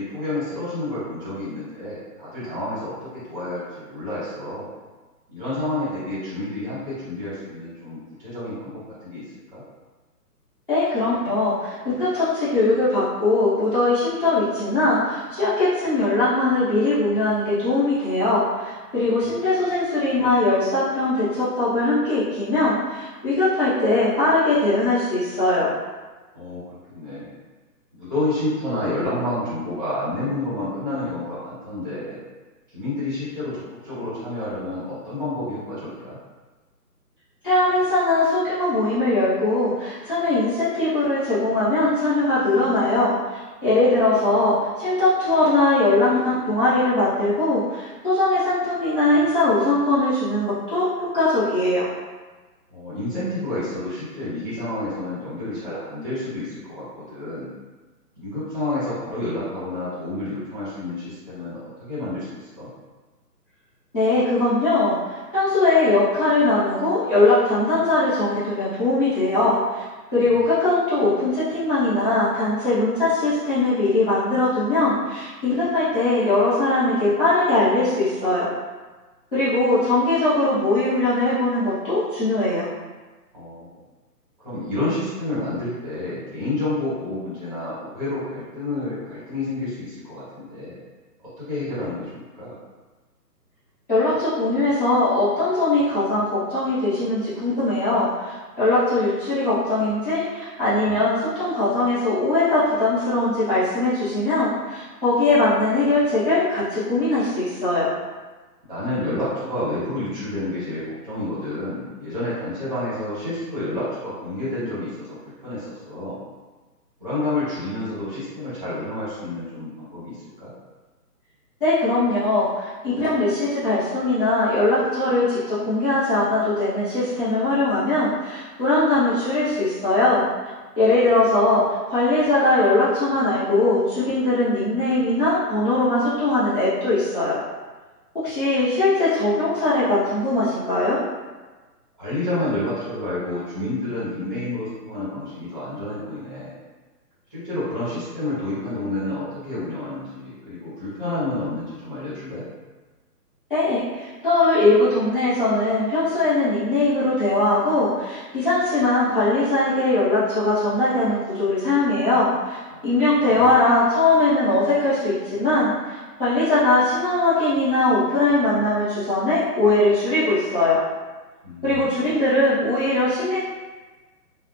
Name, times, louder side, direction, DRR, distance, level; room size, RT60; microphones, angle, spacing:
voice 1, 0.0-4.7 5.3-9.2 9.5-9.6 26.3-27.4 27.9-32.2 32.7-36.2 43.6-43.7 44.3-44.4 52.7-57.5 58.1-62.7 70.2-70.4 83.3-83.8 84.4-90.8 91.2-92.6 100.8-101.0 108.7-116.2 117.0-120.5 142.0-146.6 147.3-152.4 162.7-163.5 171.4-171.9, left 2 dB, 30° right, -11 dB, 1.5 m, -29 dB
voice 2, 10.7-25.7 37.4-51.9 63.9-69.8 70.1-78.5 79.3-82.7 93.9-107.9 121.6-130.2 130.8-137.4 138.1-141.0 153.5-162.6 162.8-170.8 171.6-173.4, left 2 dB, 35° left, -15 dB, 0.8 m, -20 dB
2.5 x 2.0 x 2.6 m, 1.3 s
hypercardioid pair, 175°, 49 cm